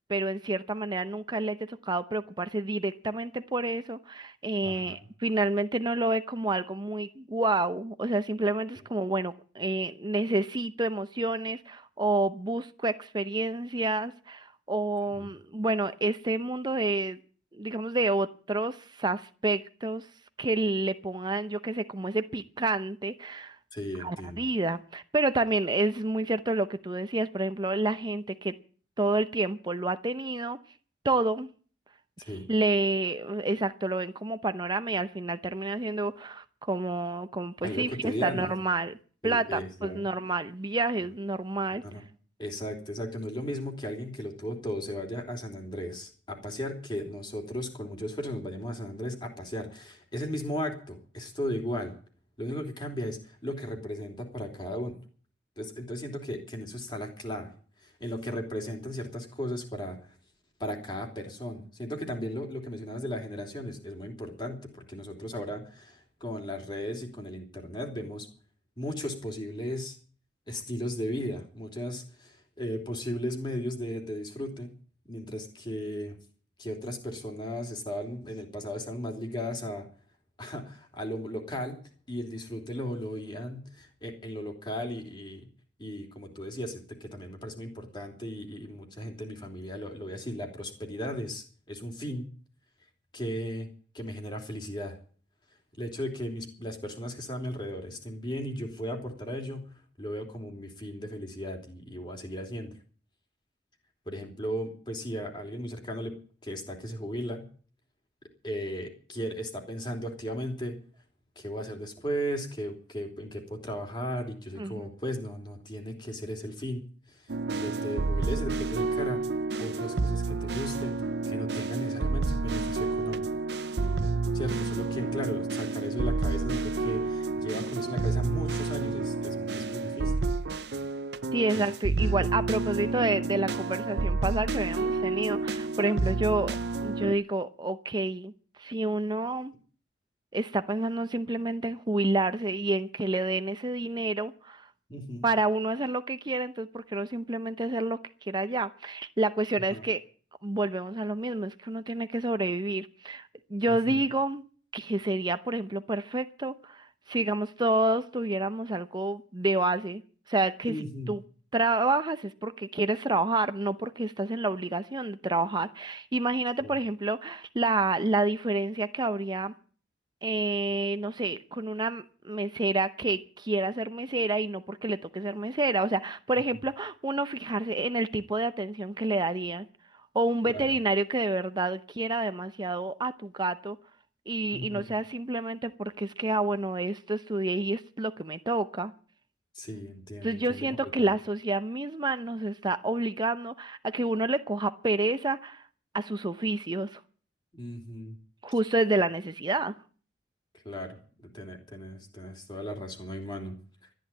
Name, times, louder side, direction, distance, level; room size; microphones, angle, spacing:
voice 1, 0.1-17.2 17.5-20.1 20.4-23.6 24.0-28.6 29.0-30.6 31.0-31.5 32.5-39.0 39.2-41.8 114.6-114.8 131.3-136.6 136.8-138.3 138.6-139.5 140.3-144.7 145.2-148.0 148.3-150.0 150.4-154.4 154.7-160.0 160.3-161.2 161.5-169.5 170.2-179.7 180.1-183.8 184.3-188.9 190.2-195.6 195.9-197.0 198.4-199.7, right 2 dB, 25° right, 0.7 m, -29 dB
voice 2, 4.6-5.0 15.1-15.3 23.7-24.4 32.2-32.4 37.6-38.5 39.2-40.0 41.8-42.0 42.4-51.9 52.4-55.0 55.6-57.5 57.8-60.1 60.6-68.3 68.8-70.0 70.5-74.7 75.1-76.2 76.6-79.9 80.4-81.8 82.1-85.4 85.8-92.2 93.1-93.7 93.9-95.0 95.8-99.6 100.0-102.7 104.1-106.1 106.4-107.4 108.4-110.7 111.3-116.8 117.1-119.2 119.6-120.9 121.3-123.3 124.3-130.1 135.9-136.0 144.9-145.3 149.7-149.8 153.7-154.0 160.7-161.1 166.6-166.8 180.5-180.8 184.5-184.9 189.5-191.2 197.5-198.2 200.5-203.6, equal, 25° left, 3.1 m, -36 dB
sound 1, 117.3-137.1, right 3 dB, 70° right, 0.6 m, -30 dB
14.0 x 10.5 x 8.7 m
head